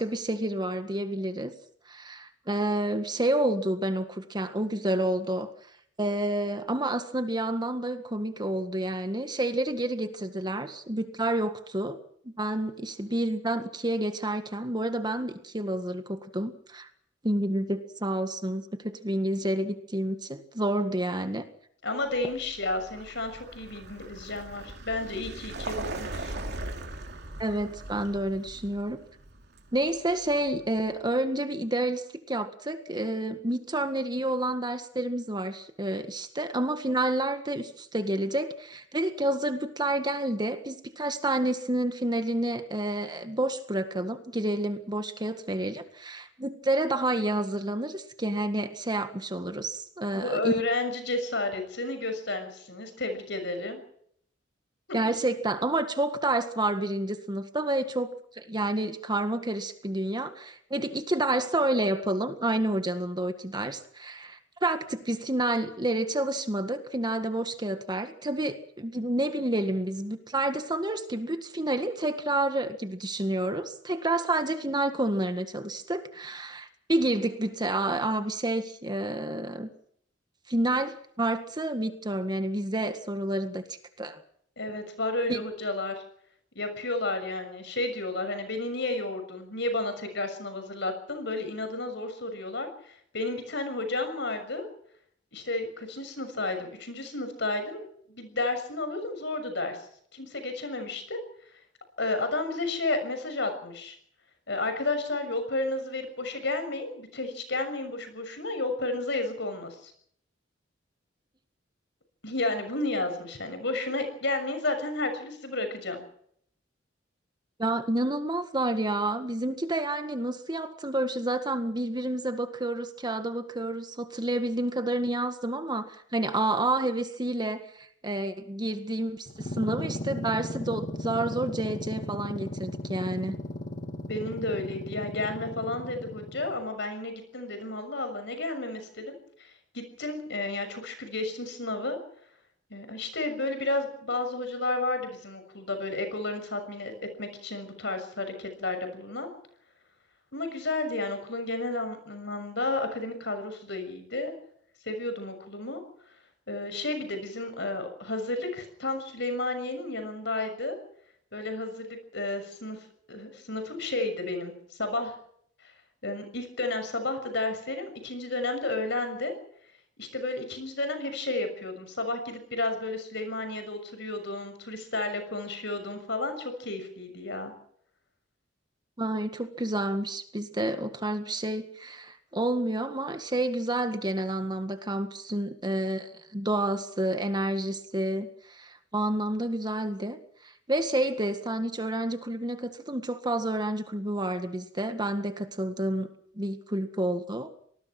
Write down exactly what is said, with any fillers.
bir şehir var diyebiliriz. Eee, şey oldu ben okurken, o güzel oldu. Eee, ama aslında bir yandan da komik oldu yani. Şeyleri geri getirdiler. Bütler yoktu. Ben işte birden ikiye geçerken, bu arada ben de iki yıl hazırlık okudum. İngilizce sağ olsun kötü bir İngilizceyle gittiğim için zordu yani. Ama değmiş ya. Senin şu an çok iyi bir İngilizcen var. Bence iyi ki iki yıl okumuşsun. Evet, ben de öyle düşünüyorum. Neyse şey e, önce bir idealistlik yaptık. E, midtermleri iyi olan derslerimiz var e, işte ama finaller de üst üste gelecek. Dedik ki hazır bütler geldi. Biz birkaç tanesinin finalini e, boş bırakalım. Girelim, boş kağıt verelim. Bütlere daha iyi hazırlanırız ki hani şey yapmış oluruz. E, Bu iyi öğrenci cesaretini göstermişsiniz. Tebrik ederim. Gerçekten ama çok ders var birinci sınıfta ve çok yani karma karışık bir dünya. Dedik iki dersi öyle yapalım. Aynı hocanın da o iki ders. Bıraktık biz finallere çalışmadık. Finalde boş kağıt verdik. Tabii ne bilelim biz bütlerde sanıyoruz ki büt finalin tekrarı gibi düşünüyoruz. Tekrar sadece final konularına çalıştık. Bir girdik büte abi şey e, final artı midterm yani vize soruları da çıktı. Evet, var öyle hocalar. Yapıyorlar yani. Şey diyorlar hani beni niye yordun? Niye bana tekrar sınav hazırlattın? Böyle inadına zor soruyorlar. Benim bir tane hocam vardı. İşte kaçıncı sınıftaydım? Üçüncü sınıftaydım. Bir dersini alıyordum. Zordu ders. Kimse geçememişti. Ee, Adam bize şey mesaj atmış. Ee, Arkadaşlar yol paranızı verip boşa gelmeyin. Büte hiç gelmeyin boşu boşuna. Yol paranıza yazık olmasın. Yani bunu yazmış hani. Boşuna gelmeyin zaten her türlü sizi bırakacağım. Ya inanılmazlar ya. Bizimki de yani nasıl yaptın böyle bir şey? Zaten birbirimize bakıyoruz, kağıda bakıyoruz. Hatırlayabildiğim kadarını yazdım ama hani A A hevesiyle e, girdiğim işte sınavı işte dersi de zar zor C C falan getirdik yani. Benim de öyleydi ya, gelme falan dedi hoca ama ben yine gittim, dedim Allah Allah ne gelmemesi dedim. Gittim e, ya çok şükür geçtim sınavı. E, işte böyle biraz bazı hocalar vardı bizim okulda böyle egolarını tatmin e- etmek için bu tarz hareketlerde bulunan. Ama güzeldi yani okulun genel anlamda akademik kadrosu da iyiydi. Seviyordum okulumu. E, şey bir de bizim e, hazırlık tam Süleymaniye'nin yanındaydı. Böyle hazırlık e, sınıf e, sınıfım şeydi benim. Sabah e, ilk dönem sabahtı derslerim, ikinci dönemde öğlendi. İşte böyle ikinci dönem hep şey yapıyordum. Sabah gidip biraz böyle Süleymaniye'de oturuyordum, turistlerle konuşuyordum falan. Çok keyifliydi ya. Ay çok güzelmiş. Bizde o tarz bir şey olmuyor ama şey güzeldi genel anlamda kampüsün e, doğası, enerjisi o anlamda güzeldi. Ve şeydi sen hiç öğrenci kulübüne katıldın mı? Çok fazla öğrenci kulübü vardı bizde. Ben de katıldığım bir kulüp oldu.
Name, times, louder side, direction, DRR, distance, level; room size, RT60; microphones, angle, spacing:
voice 1, 0.0-1.5 1.9-5.5 6.0-12.0 12.2-16.9 17.2-21.5 27.4-29.0 29.7-50.5 54.9-79.7 80.5-83.6 84.0-84.2 85.3-85.4 117.6-133.4 179.0-190.2 190.4-196.1 196.3-197.5, right 1 dB, 25° right, 8 dB, 1.7 m, -29 dB
voice 2, 21.8-26.4 50.2-53.8 54.9-55.0 84.6-85.9 86.5-94.7 95.3-97.9 98.2-99.8 100.1-101.2 102.0-103.9 104.5-109.9 112.2-116.0 134.1-139.1 139.7-142.0 142.7-146.9 147.2-149.3 150.3-154.4 154.8-155.8 156.5-160.8 161.3-162.8 163.1-165.1 166.0-169.3 170.0-177.5, left 2 dB, 65° left, 9 dB, 6.5 m, -32 dB
Vehicle, 22.1-30.9, right 2 dB, 60° right, 3.1 m, -40 dB
Jackhammer work (outside), 129.3-136.6, left 1 dB, 45° left, 2.6 m, -36 dB
26.5 x 19.5 x 6.1 m, 0.65 s
head